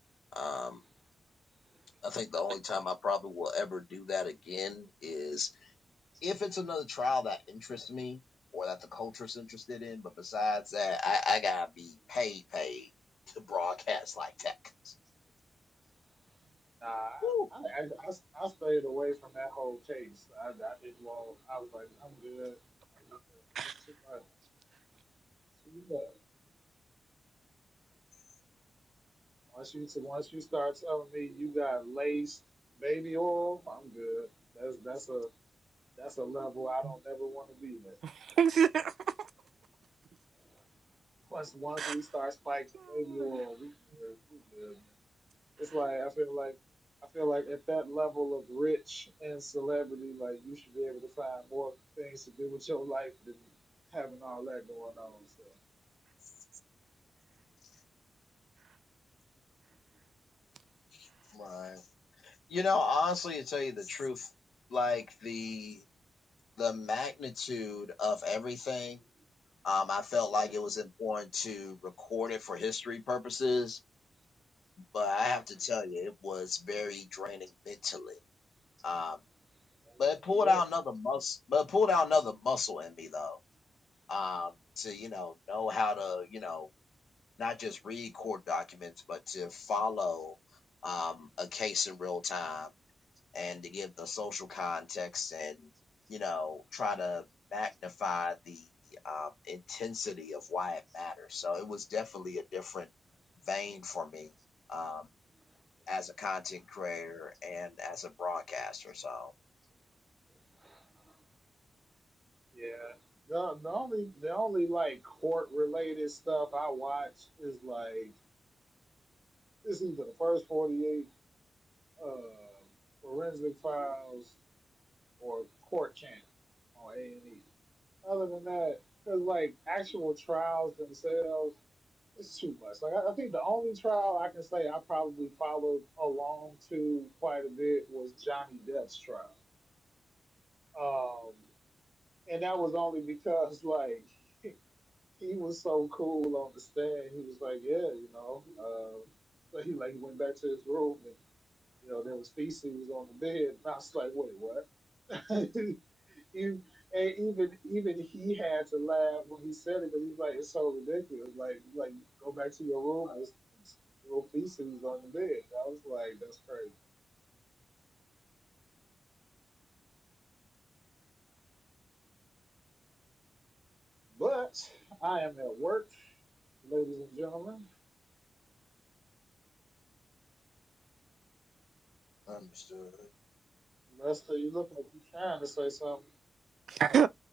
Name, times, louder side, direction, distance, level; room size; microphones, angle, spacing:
voice 1, 0.3-0.8 2.0-5.5 6.2-8.2 8.5-12.9 13.4-14.5 14.8-14.9 17.2-17.5 61.0-61.1 61.3-61.8 62.2-64.3 64.7-65.8 66.6-69.0 69.6-73.8 74.9-78.2 78.8-79.2 80.0-83.4 84.1-86.7 87.4-90.3 90.8-92.7 93.3-95.7 96.1-97.2 97.5-98.7 99.0-102.9 103.5-104.3 104.7-105.1 105.9-109.3 163.1-163.2 182.3-183.1, left 4 dB, 85° left, 0.7 m, -34 dB
voice 2, 16.8-22.6 23.1-23.2 24.0-24.2 25.7-26.2 29.5-32.4 32.8-34.3 34.6-35.3 36.0-38.0 41.3-44.8 45.6-46.5 47.1-53.4 53.9-55.5 79.9-80.0 80.4-80.6 110.6-110.8 112.5-113.0 113.3-118.1 119.6-121.1 122.0-122.6 123.0-124.2 125.2-126.2 126.8-127.4 128.0-128.8 129.1-131.5 132.2-139.3 140.7-141.3 142.3-144.1 144.4-144.5 145.2-149.0 149.5-151.2 151.8-154.6 155.1-155.7 156.3-156.6 156.9-163.3 163.7-163.8 164.0-166.7 174.1-176.1 176.6-177.7 183.9-184.9 185.1-186.0, right 1 dB, 15° right, 0.7 m, -36 dB
voice 3, 38.0-38.9 39.2-39.3 41.8-41.9 43.2-43.4 186.7-187.1, right 7 dB, 80° right, 0.3 m, -28 dB
2.9 x 2.7 x 2.6 m
wide cardioid pair, 150°, 0 cm